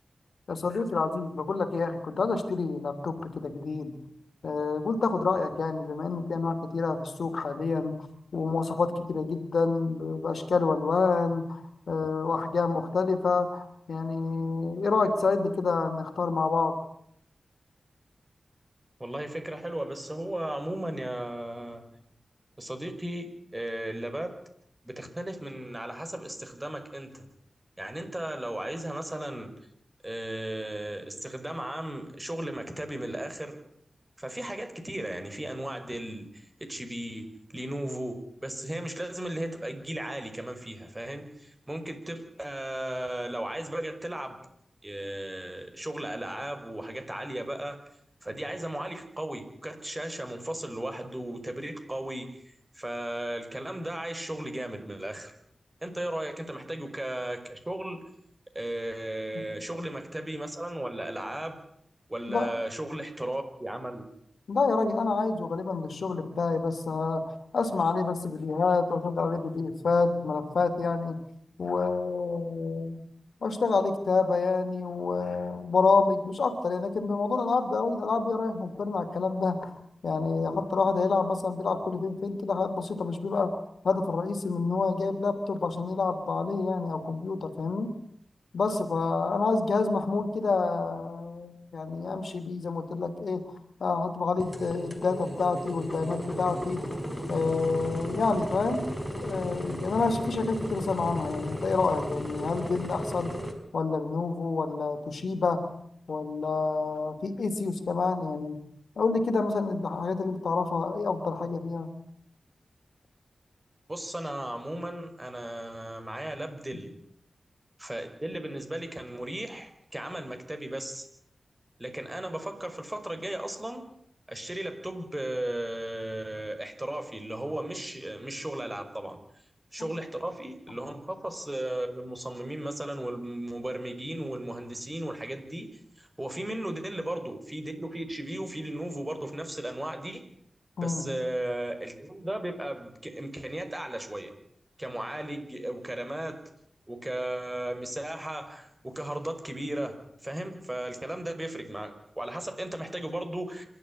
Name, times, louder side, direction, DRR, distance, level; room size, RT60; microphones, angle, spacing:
voice 1, 0.5-3.9 4.4-8.0 8.3-16.8 62.3-62.5 64.5-71.2 71.6-73.1 73.4-79.8 80.0-83.6 83.8-87.9 88.5-93.5 93.8-96.9 97.3-98.9 99.2-103.4 103.7-105.7 106.1-108.6 109.0-111.9 129.8-129.9 136.5-136.6 140.8-141.1, left 4 dB, 80° left, 8 dB, 3.1 m, -28 dB
voice 2, 19.0-21.8 22.6-24.4 24.8-27.3 27.8-29.5 30.0-33.6 34.2-37.3 37.5-44.4 44.8-47.8 48.2-52.4 52.7-55.3 55.8-58.0 58.5-61.6 62.1-64.1 113.9-116.9 117.8-121.1 121.8-123.8 124.3-129.2 129.7-135.7 136.0-140.2 140.8-144.3 144.8-146.4 146.9-153.7, right 1 dB, 20° right, 7 dB, 5.6 m, -35 dB
sound 1, 94.4-103.5, equal, ahead, 5.2 m, -35 dB
26.5 x 13.0 x 9.8 m, 0.71 s
cardioid pair, 55°, 0 cm